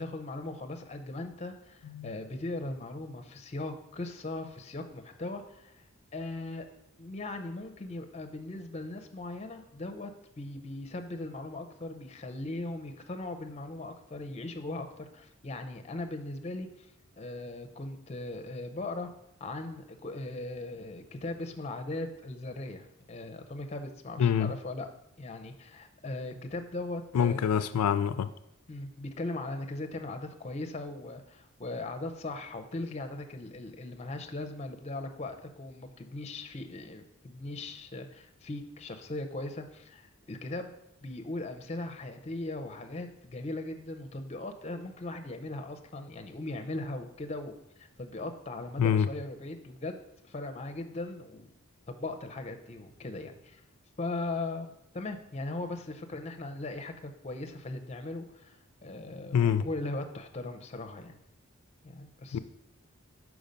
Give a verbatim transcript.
تاخد معلومة وخلاص، قد ما انت آه، بتقرا المعلومة في سياق قصة، في سياق محتوى. آه، يعني ممكن يبقى بالنسبة لناس معينة دوت بي بيثبت المعلومة أكتر، بيخليهم يقتنعوا بالمعلومة أكتر، يعيشوا جواها أكتر. يعني أنا بالنسبة لي آه، كنت آه، بقرا عن ك- آه، كتاب اسمه العادات الذرية، اتوميك هابتس، معرفش امم تعرفه ولا لأ يعني. آه، الكتاب دوت ممكن آه، اسمع عنه اه. مم. بيتكلم على انك ازاي تعمل عادات كويسة و... وعادات صح، وتلغي عاداتك ال- ال- اللي ملهاش لازمة، اللي بتضيع لك وقتك وما بتبنيش في بتبنيش فيك شخصية كويسة. الكتاب بيقول أمثلة حياتية وحاجات جميلة جدا، وتطبيقات ممكن الواحد يعملها أصلا، يعني يقوم يعملها وكده، وتطبيقات على مدى امم قصير وبعيد، وبجد فرق معايا جدا، وطبقت الحاجات دي وكده يعني. ف تمام يعني، هو بس الفكرة إن احنا نلاقي حاجة كويسة في اللي بنعمله، آه، امم وكل الهوايات تحترم بصراحة يعني. يعني بس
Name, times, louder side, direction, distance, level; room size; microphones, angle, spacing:
voice 1, 0.0-6.7 7.0-10.1 10.4-16.9 17.2-19.1 19.4-24.9 25.2-27.4 28.7-40.7 41.0-50.0 50.2-51.5 51.9-53.6 54.0-61.2 61.8-62.4, left 2 dB, 30° left, 0.5 m, -39 dB
voice 2, 24.2-24.5 27.1-28.3 48.8-49.1 59.3-59.6 62.3-62.4, left 8 dB, 90° left, 0.3 m, -25 dB
5.4 x 4.8 x 5.1 m
head